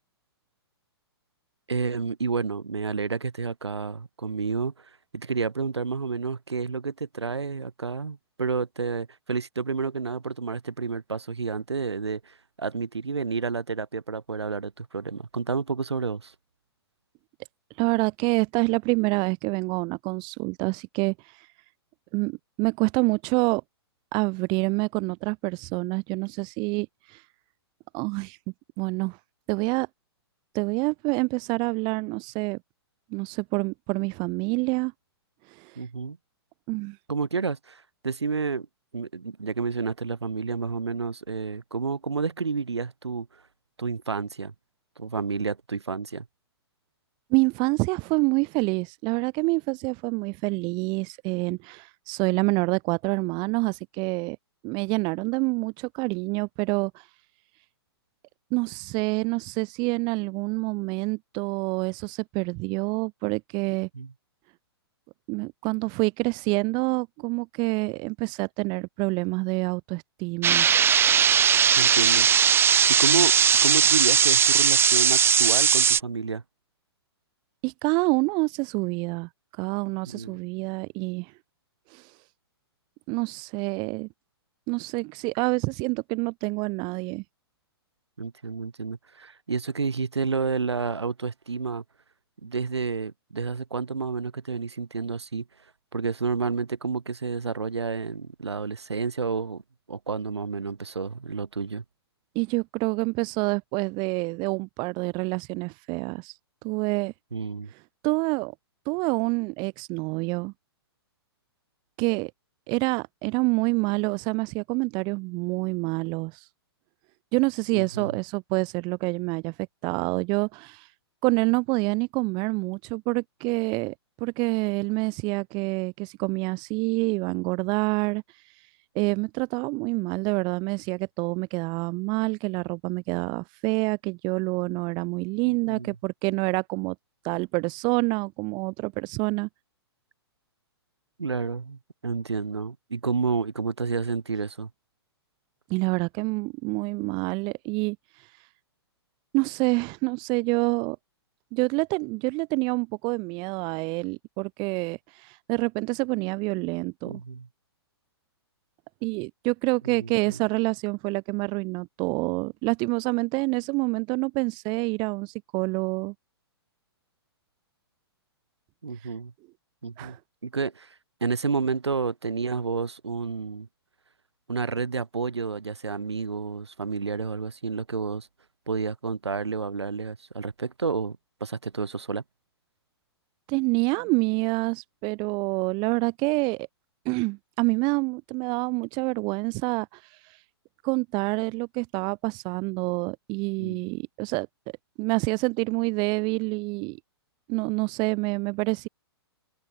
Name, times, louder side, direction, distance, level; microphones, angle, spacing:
voice 1, 1.7-16.3 35.8-36.2 37.1-38.7 38.9-43.4 43.8-44.5 45.0-46.3 63.9-64.1 71.8-72.3 72.9-73.3 73.6-76.4 80.1-80.4 88.2-91.8 92.4-95.4 95.9-99.6 99.9-101.8 107.3-107.7 117.7-118.2 135.4-135.9 141.2-144.7 157.0-157.5 159.9-160.4 168.8-169.3 169.8-170.2 170.4-171.0 171.2-173.7 174.5-178.3 178.7-182.2 193.6-193.8, right 5 dB, 80° right, 5.6 m, -30 dB
voice 2, 17.8-21.5 22.1-23.6 24.1-27.2 27.9-28.4 28.8-29.2 29.5-29.9 30.5-32.6 33.1-34.9 35.5-35.8 36.7-37.0 47.3-54.4 54.6-57.1 58.5-63.9 65.3-70.7 77.6-79.3 79.6-81.3 81.9-82.1 83.1-84.1 84.7-87.2 102.3-106.3 106.6-107.1 108.0-108.5 108.8-110.5 112.0-112.3 112.7-116.5 117.3-119.5 119.8-120.9 121.2-128.2 128.9-136.9 137.2-139.5 145.7-148.0 149.3-151.0 151.5-157.2 159.0-166.1 170.0-170.2 183.5-186.7 187.0-190.0 190.8-194.5 195.0-197.0 197.5-198.9, right 29 dB, 35° right, 3.1 m, -27 dB
sound 1, 70.4-76.0, right 8 dB, 15° right, 3.8 m, -19 dB
figure-of-eight pair, 120°, 14 cm